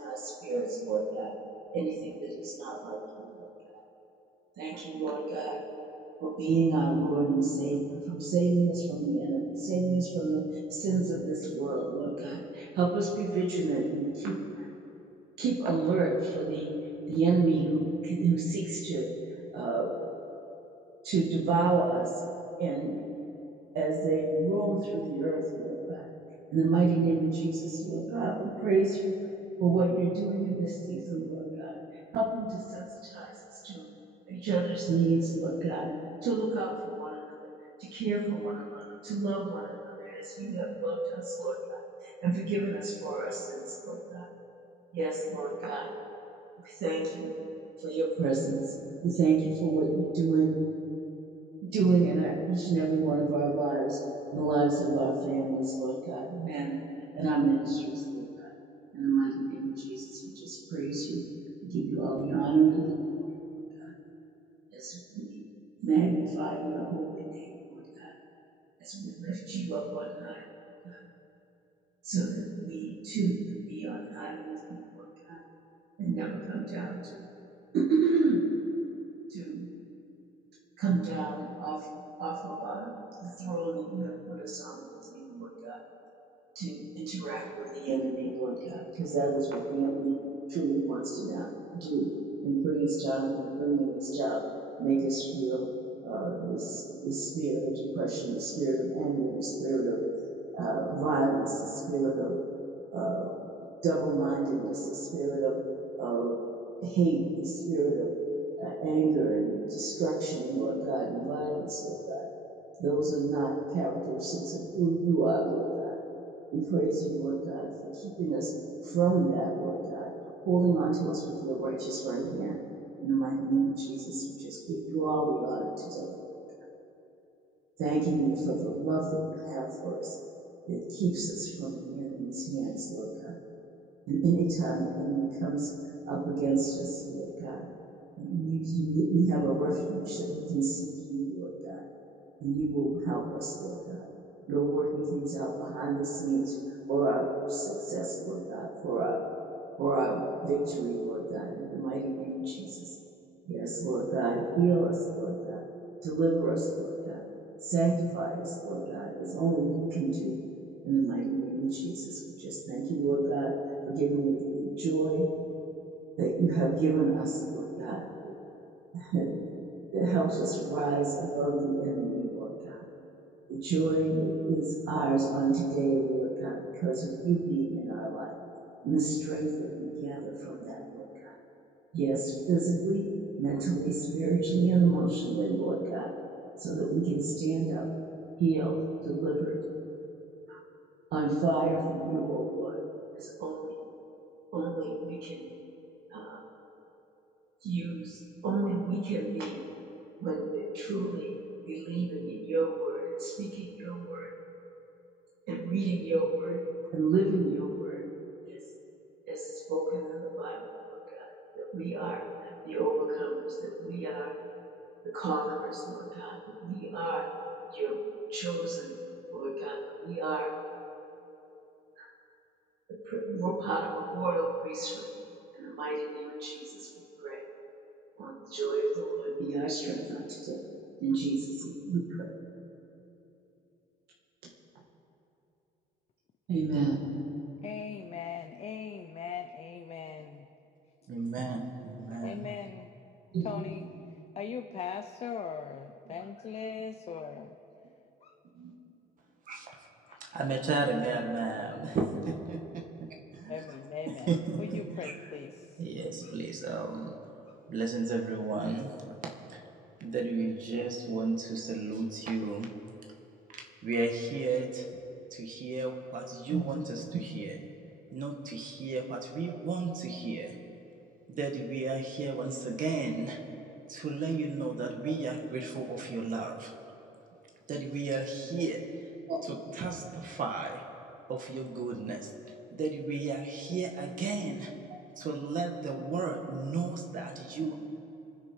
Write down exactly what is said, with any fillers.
our spirits, Lord God, anything that is not like you, Lord God. Thank you, Lord God, for being our Lord and Savior, from saving us from the enemy, saving us from the sins of this world, Lord God. Help us be vigilant and keep keep alert for the the enemy who who seeks to uh, to devour us, and as they roam through the earth, Lord God. In the mighty name of Jesus, Lord God, we praise you for what you're doing in this season, Lord God, helping to sensitize us to each other's needs, Lord God, to look out for one another, to care for one another, to love one another as you have loved us, Lord God, and forgiven us for our sins, Lord God. Yes, Lord God, we thank you for your presence. We thank you for what you're doing, doing in our, each and every one of our lives, in the lives of our families, Lord God, and, and our ministries, Lord God. In the mighty name of Jesus, we just praise you. We give you all the honor and the glory, Lord God, as we magnify your holy name, Lord God, as we lift you up on high, Lord God, so that we too can be on high with you, Lord God, and never come down to to come down off off of our the throne that you have put us on with you, Lord God, to interact with the enemy, Lord God, because that is what the enemy truly wants to now do, and bring us down and bringing us down, make us feel uh, this this spirit of depression, the spirit of anger, the spirit of uh, violence, the spirit of uh, double-mindedness, the spirit of of hate, the spirit of uh, anger and destruction, Lord God, and violence, Lord God. Those are not characteristics of who you are, Lord God. We praise you, Lord God, for keeping us from that, Lord God, holding on to us with your righteous right hand. In the mighty name of Jesus, we just give you all the honor today, Lord God. Thanking you for the love that you have for us that keeps us from the enemy's hands, Lord God. And anytime the enemy comes up against us, Lord God, you, you, we have a refuge that we can seek you, Lord God, and you will help us, Lord God. You're working things out behind the scenes for our success, Lord God, for our for our victory, Lord God, in the mighty name of Jesus. Yes, Lord God, heal us, Lord God, deliver us, Lord God, sanctify us, Lord God, as only you can do. In the mighty name of Jesus, we just thank you, Lord God, for giving us the joy that you have given us, Lord God, that helps us rise above the enemy, Lord God. The joy that is ours on today, Lord God, because of you being in our life and the strength that we gather from that, Lord God. Yes, physically, mentally, spiritually, and emotionally, Lord God, so that we can stand up, healed, delivered, on fire for you, O Lord, as only, only we can uh, use, only we can be when we're truly believing in your word and speaking your word and reading your word and living your word as, as spoken in the Bible, Lord God, that we are the overcomers, that we are the conquerors, Lord God, that we are your chosen, Lord God, that we are the, we're part of a royal priesthood. In the mighty name of Jesus, we pray. Let the joy of the Lord be our strength on today. In Jesus' name we pray. Amen. Amen. Amen. Amen. Amen. Amen. Amen. Tony, are you a pastor or evangelist or? I'm a child of God, ma'am. Amen. Amen. Would you pray, please? Yes, please. Um, blessings, everyone. That we just want to salute you. We are here t- to hear what you want us to hear, not to hear what we want to hear. That we are here once again to let you know that we are grateful of your love. That we are here to testify of your goodness, that we are here again to let the world know that you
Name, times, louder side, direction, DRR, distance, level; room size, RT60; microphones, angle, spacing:
voice 1, 0.0-1.3 1.7-3.5 3.7-3.8 4.6-5.6 6.2-10.4 10.7-14.6 15.4-16.8 17.1-19.1 19.5-19.9 21.0-22.1 22.6-23.0 23.7-26.1 26.5-29.2 29.6-31.8 32.1-33.3 33.6-33.9 34.3-35.9 36.2-37.3 37.8-44.3 44.9-45.9 46.6-47.3 47.8-48.6 49.0-50.6 51.6-54.0 54.3-56.7 57.2-58.5 58.9-61.3 61.6-63.0 63.8-63.9 64.7-65.4 65.8-68.1 68.8-70.4 70.8-71.0 72.0-75.4 76.0-77.2 77.7-78.5 79.3-79.7 80.8-81.9 82.2-82.9 83.2-85.8 86.6-90.2 90.5-91.5 91.8-92.1 92.4-94.4 94.8-95.7 96.0-100.0 100.5-102.4 102.9-103.3 103.8-105.6 106.0-106.4 106.8-108.2 108.6-112.3 112.8-116.0 116.5-118.5 118.8-120.1 120.4-122.6 123.0-126.2 127.8-130.2 130.7-133.4 134.1-135.7 136.1-137.7 138.2-141.8 142.4-144.1 144.5-146.6 146.9-149.2 149.8-152.9 153.5-155.7 156.0-157.2 157.6-160.4 160.8-163.5 163.9-165.3 166.2-168.3 168.9-169.3 169.9-172.8 173.5-178.3 178.8-181.3 181.9-183.1 183.4-186.1 186.6-187.9 188.4-189.6 190.5-190.6 191.1-192.8 193.2-193.7 194.5-195.5 196.1-196.4 197.6-199.6 200.2-201.3 201.7-204.3 205.5-206.6 206.9-208.0 209.3-210.6 210.9-212.2 212.6-214.3 215.0-216.4 216.6-217.2 217.7-218.0 218.3-218.9 219.3-220.5 222.0-222.1 222.9-225.1 225.6-226.9 227.2-227.4 228.2-230.6 231.0-232.3 236.5-237.1 242.0-242.1 243.3-243.6 246.1-246.2 248.5-248.7 266.5-266.7 279.3-279.6 284.4-284.5, right 3 dB, 75° right, -4 dB, 2.0 m, -30 dB
voice 2, 237.6-240.5 242.1-242.9 243.4-243.9 244.4-247.6 248.2-248.4 250.1-250.2 253.5-255.8 256.2-256.3 257.5-257.6, left 7 dB, 40° left, 7 dB, 0.6 m, -40 dB
voice 3, 241.1-242.5 249.5-249.8 250.2-253.6 254.1-255.2 255.8-257.1 257.7-258.9 259.2-259.6 260.0-262.7 263.5-264.9 265.3-267.6 268.1-270.5 271.3-273.4 273.9-276.7 277.7-279.1 279.4-280.8 281.3-282.3 282.7-284.7 285.2-287.7, right 4 dB, 50° right, 3 dB, 1.6 m, -34 dB
24.5 x 9.9 x 4.5 m, 2.9 s
cardioid pair, 110°, 17 cm